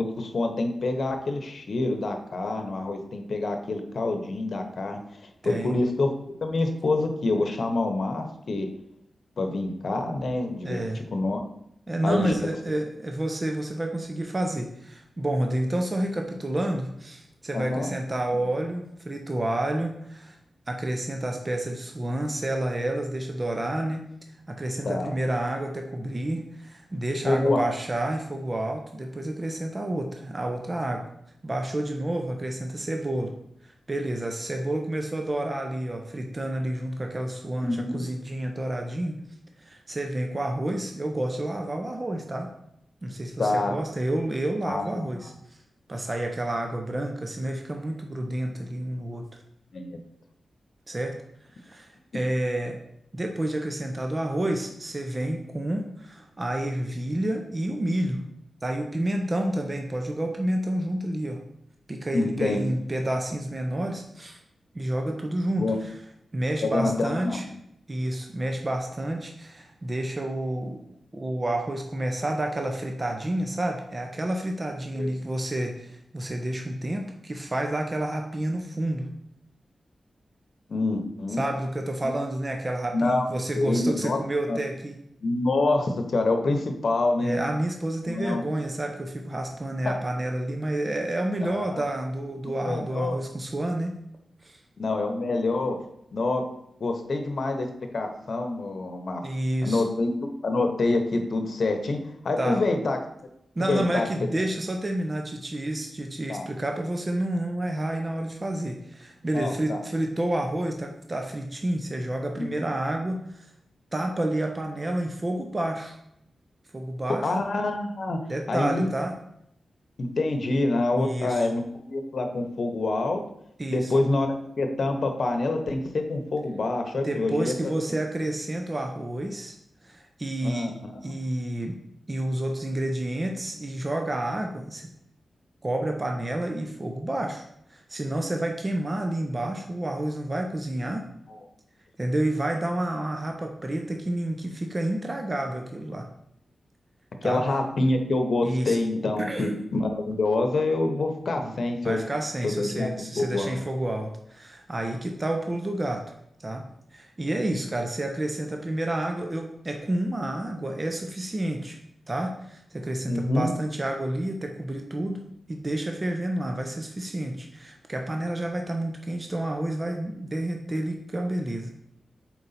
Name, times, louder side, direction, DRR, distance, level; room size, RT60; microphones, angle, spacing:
voice 1, 0.0-5.0 5.4-6.1 6.4-8.7 9.4-10.8 11.1-11.4 12.0-12.3 17.5-17.9 24.8-25.1 27.2-27.7 37.6-38.0 43.4-43.8 44.6-44.9 49.7-50.0 62.1-62.7 65.6-65.8 66.6-67.4 74.9-75.1 80.7-81.4 82.0-82.1 82.9-83.3 83.5-84.2 84.5-84.6 85.2-87.4 88.1-88.4 89.8-90.0 91.4-91.8 92.4-93.2 94.8-95.8 96.1-96.5 96.8-97.7 97.9-99.2 99.6-102.0 102.2-103.0 103.7-104.1 106.3-106.5 109.3-109.8 112.4-112.5 117.2-118.2 118.5-118.9 120.0-123.2 123.7-127.5 130.4-131.1 141.3-141.4 147.2-152.0 152.4-152.9 153.2-153.6 163.1-163.5, left 2 dB, 60° left, 5 dB, 0.9 m, -26 dB
voice 2, 5.4-5.8 10.6-11.0 11.9-20.4 20.7-24.1 24.5-31.0 31.4-33.3 33.6-39.2 39.6-42.5 43.0-45.3 45.9-49.3 50.9-51.2 51.5-52.8 53.1-58.3 58.6-61.4 61.9-64.4 64.7-65.9 66.3-67.5 67.9-70.8 71.1-79.1 81.4-85.0 87.2-94.0 94.4-94.6 99.2-99.8 102.4-102.6 103.6-113.5 113.9-116.0 116.7-117.3 118.3-119.1 121.0-121.5 123.6-123.9 127.0-129.6 129.8-130.7 131.0-131.8 132.1-134.9 135.6-141.0 142.0-146.1 147.2-147.4 148.4-148.8 149.2-149.6 151.4-151.5 151.8-156.0 156.4-161.8 162.1-171.7, right 1 dB, 30° right, 3 dB, 0.7 m, -29 dB
4.5 x 4.0 x 5.6 m, 0.77 s
cardioid pair, 70°, 0 cm